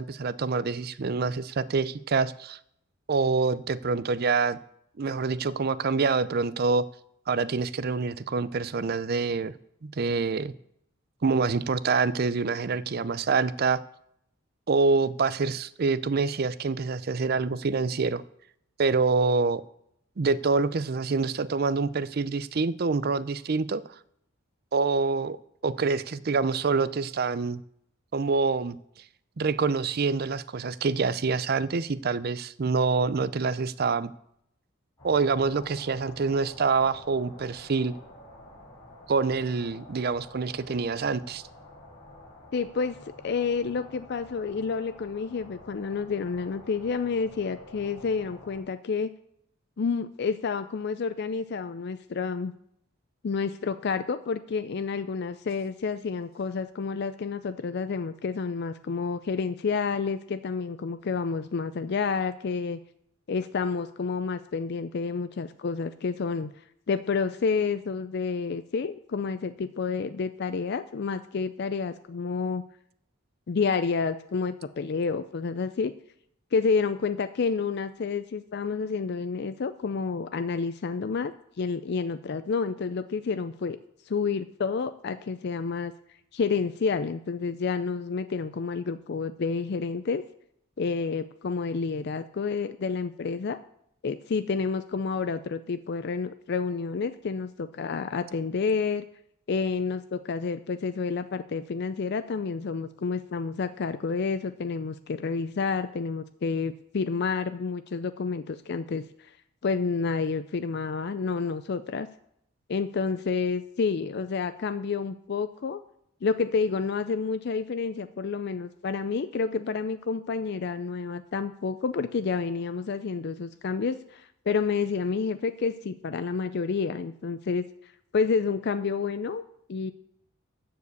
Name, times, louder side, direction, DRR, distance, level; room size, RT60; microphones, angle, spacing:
voice 1, 0.0-2.6 3.1-4.6 5.0-6.8 7.3-9.5 9.8-10.5 11.2-13.8 14.7-18.2 18.8-19.6 20.2-23.8 24.7-25.4 25.6-27.6 28.1-28.8 29.4-34.1 35.0-37.9 39.1-41.4, right 4 dB, 50° right, 16 dB, 0.5 m, -26 dB
sound 1, 35.0-48.6, left 1 dB, 20° left, 5.4 m, -49 dB
voice 2, 42.5-49.1 49.8-52.5 53.2-62.8 63.3-66.5 66.9-72.6 73.5-75.9 76.5-83.8 84.0-85.9 86.3-90.2 90.8-93.6 94.0-99.1 99.5-109.4 109.6-112.1 112.7-115.8 116.2-129.4 129.7-129.9, left 5 dB, 55° left, 12 dB, 0.4 m, -29 dB
13.5 x 4.9 x 8.2 m, 0.74 s
head